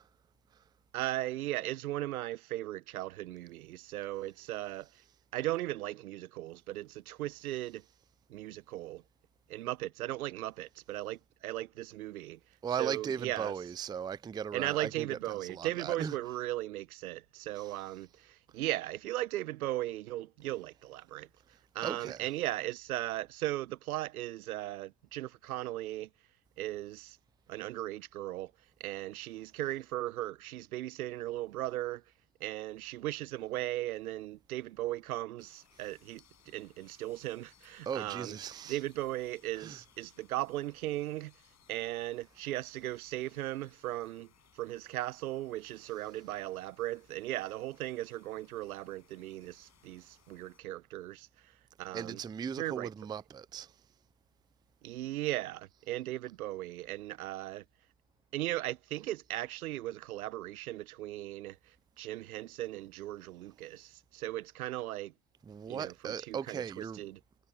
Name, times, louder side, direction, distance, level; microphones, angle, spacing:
voice 1, 0.9-4.9 5.3-7.8 8.3-9.0 9.5-12.4 12.8-13.6 14.5-21.3 21.7-26.1 26.6-27.2 27.5-28.5 28.8-32.0 32.4-38.4 38.7-41.3 41.7-44.3 44.5-51.5 51.8-52.2 52.6-52.9 54.8-57.6 58.3-65.1 65.7-67.2, right 15 dB, 85° right, 0.9 m, -37 dB
voice 2, 12.6-16.1 21.8-22.3 37.9-38.8 39.6-39.8 51.9-53.7 65.5-67.0, right 7 dB, 10° right, 0.4 m, -37 dB
sound 1, 35.4-50.6, left 9 dB, 40° left, 5.2 m, -66 dB
hypercardioid pair, 75°, 42 cm